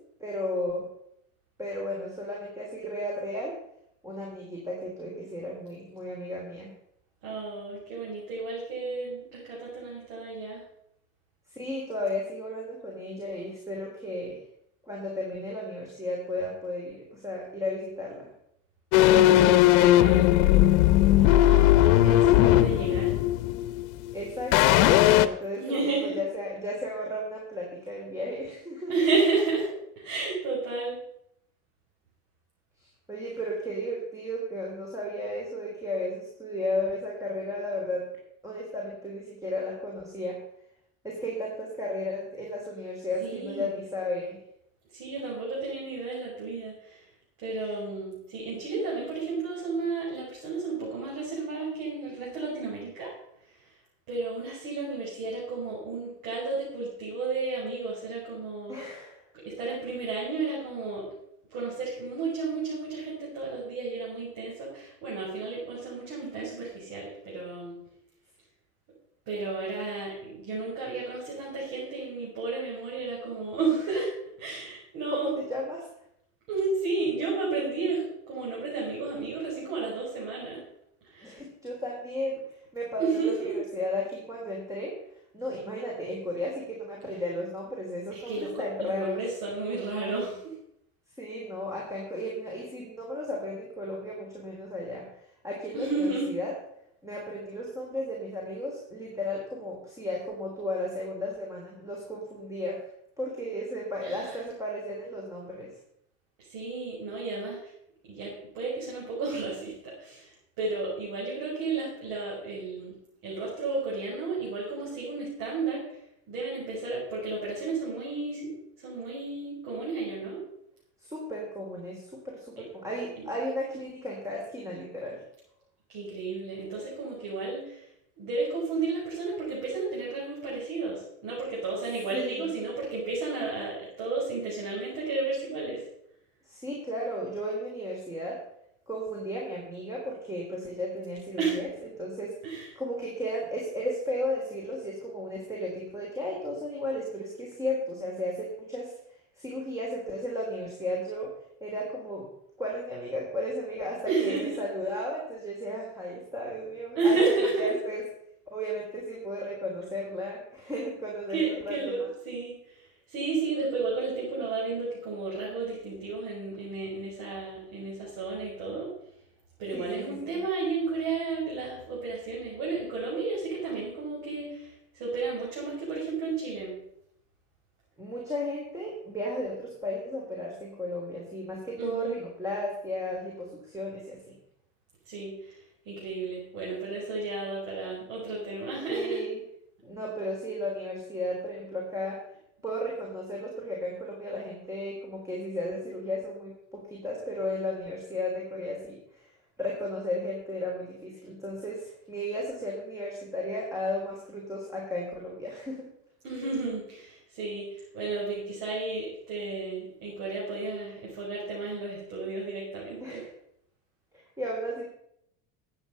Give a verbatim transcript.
pero, pero bueno, solamente así real, real, una amiguita que tuve que sí era muy, muy amiga mía. Oh, qué bonito. Igual que rescataste una amistad allá. Sí, todavía sigo hablando con ella y espero que cuando termine la universidad pueda poder ir, o sea, ir a visitarla. De llegar. Exacto. Entonces, como ya se, ya se ahorra una plática del viaje. Total. Oye, pero qué divertido, que no sabía eso de que habías estudiado esa carrera, la verdad, honestamente ni siquiera la conocía. Es que hay tantas carreras en las universidades que uno ya Sí, ni sabe. sí, yo tampoco tenía ni idea de la tuya. Pero mm, sí, en Chile también, por ejemplo, son más- las personas son un poco más reservadas que en el resto de Latinoamérica. Pero aún así la universidad era como un caldo de cultivo de amigos. Era como estar en primer año, era como conocer mucha, mucha, mucha gente todos los días y era muy intenso. Bueno, al final igual son muchas amistades superficiales, pero, pero era, yo nunca había conocido tanta gente y mi pobre memoria era como, ¿Cómo te no, llamas? sí, yo me aprendí como nombres de amigos, amigos, así como a las dos semanas. Yo también me pasó en la universidad aquí cuando entré. No, imagínate, en Corea sí que no me aprendía los nombres, esos Es que nombres los, tan los nombres raros. son muy raros. Sí, no, acá en Colombia, y si no me los aprendí en Colombia, mucho menos allá. Aquí en la universidad me aprendí los nombres de mis amigos, literal como, sí, como tú a la segunda semana, los confundía, porque se, pa- hasta se parecían en los nombres. Sí, no, y además, ya puede que suene un poco racista, pero igual yo creo que la- la- el, el rostro coreano, igual como sigue un estándar, deben empezar, porque las operaciones son muy, son muy comunes allá, ¿no? Súper comunes, súper, súper comunes. Hay, hay una clínica en cada esquina, literal. Qué increíble. Entonces como que igual debes confundir a las personas porque empiezan a tener rasgos parecidos. No porque todos sean iguales, digo, Sí. sino porque empiezan a, a todos intencionalmente a querer verse iguales. Sí, claro, yo en mi universidad confundí a mi amiga porque pues ella tenía cirugías, entonces como que queda, es, es feo decirlo si es como un estereotipo de que ay, todos son iguales, pero es que es cierto, o sea, se hacen muchas cirugías, entonces en la universidad yo era como, ¿cuál es mi amiga? ¿Cuál es mi amiga? Hasta que me saludaba, entonces yo decía, "Ah, ahí está, Dios mío, ahí después ya después, obviamente sí pude reconocerla, conocer sus Qué, qué rasgos loco, más. sí. Sí, sí, después igual con el tiempo uno va viendo que como rasgos distintivos en, en, en esa, en esa zona y todo. Pero igual es Sí, sí, un tema sí. ahí en Corea las operaciones. Bueno, en Colombia yo sé que también como que se opera mucho más que por ejemplo en Chile. Mucha gente viaja de otros países a operarse en Colombia, sí, más que todo Ujú. rinoplastias, liposucciones y así. Sí, increíble. Bueno, pero eso ya da para otro tema. Sí, no, pero sí, la universidad, por ejemplo, acá puedo reconocerlos porque acá en Colombia la gente como que si se hace cirugía son muy poquitas, pero en la Universidad de Corea sí, reconocer gente era muy difícil. Entonces, mi vida social universitaria ha dado más frutos acá en Colombia. Sí, bueno, que quizá ahí te, en Corea podías enfocarte más en los estudios directamente. Y aún así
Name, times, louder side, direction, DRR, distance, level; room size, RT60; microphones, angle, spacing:
voice 1, 0.2-0.9 1.6-3.6 4.0-6.7 11.5-14.4 14.9-18.3 24.1-29.0 32.8-38.1 38.4-40.4 41.0-44.4 47.6-47.7 58.7-59.2 75.1-75.9 81.2-85.0 85.3-89.2 91.2-95.0 95.4-96.5 97.0-102.8 103.2-105.8 121.0-125.2 132.1-132.5 136.4-138.4 138.9-141.7 142.0-142.3 142.8-149.0 149.3-151.3 151.6-152.3 152.6-158.0 158.5-162.0 169.7-170.1 178.0-184.4 188.9-189.4 189.8-192.2 192.6-199.3 199.6-205.9 213.0-213.3 214.1-214.8, left 1 dB, 10° right, -2 dB, 3.8 m, -34 dB
voice 2, 7.2-10.6 19.1-20.3 21.2-23.1 25.6-26.2 28.9-31.0 43.2-43.7 44.9-47.1 47.4-53.1 54.1-58.8 59.4-61.1 61.5-67.8 69.3-74.1 74.4-75.4 76.5-80.6 81.0-81.4 83.0-83.6 88.1-90.5 95.7-96.3 104.0-104.4 106.5-107.7 108.1-110.3 110.6-112.9 113.2-115.8 116.3-120.4 123.2-123.3 125.9-127.8 128.2-135.8 141.4-141.5 142.4-142.7 154.1-154.5 156.9-157.7 161.3-168.9 169.6-176.7 181.8-182.1 185.0-185.6 185.8-189.2 206.2-213.2, right 4 dB, 70° right, -6 dB, 6.2 m, -32 dB
sound 1, 18.9-24.1 24.5-25.3, left 14 dB, 80° left, 0.8 m, -18 dB
13.5 x 8.9 x 5.7 m, 0.75 s
supercardioid pair, 100°, 34 cm